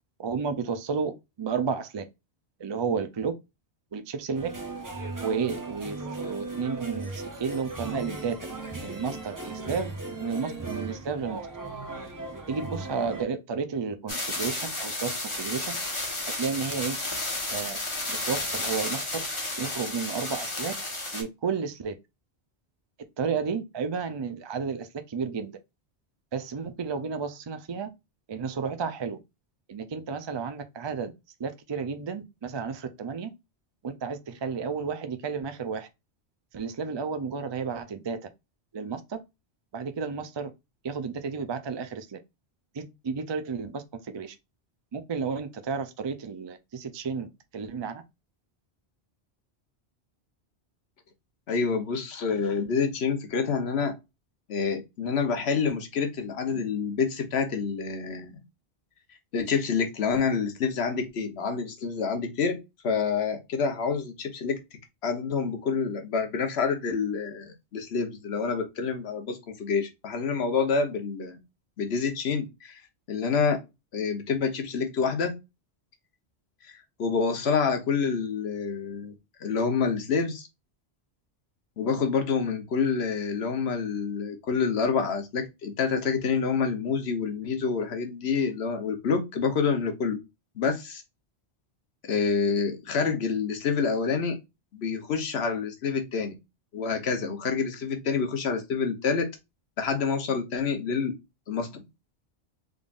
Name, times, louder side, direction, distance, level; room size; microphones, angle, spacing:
voice 1, 0.2-1.1 1.4-2.0 2.6-3.3 3.9-4.5 5.2-8.5 8.8-9.9 10.2-11.4 12.5-15.8 16.4-17.0 17.5-17.8 18.1-19.2 19.6-20.7 21.1-21.9 23.2-25.6 26.3-27.9 28.3-29.2 29.7-31.1 31.4-33.3 33.8-35.9 36.5-38.3 38.7-39.2 39.7-40.5 40.8-42.2 42.7-44.3 44.9-47.3 47.5-48.0, right 5 dB, 50° right, 0.3 m, -32 dB
sound 1, 4.3-13.2, right 2 dB, 20° right, 0.6 m, -37 dB
sound 2, 14.1-21.2, left 2 dB, 30° left, 1.1 m, -32 dB
voice 2, 51.5-54.0 54.5-58.4 59.3-62.6 62.8-71.4 71.8-72.8 73.1-73.6 73.9-75.4 76.6-80.5 81.8-90.2 90.6-91.0 92.1-94.4 94.7-96.3 96.7-99.3 99.8-101.1 101.5-101.8, left 5 dB, 70° left, 1.1 m, -27 dB
3.6 x 3.5 x 2.4 m
omnidirectional pair, 1.1 m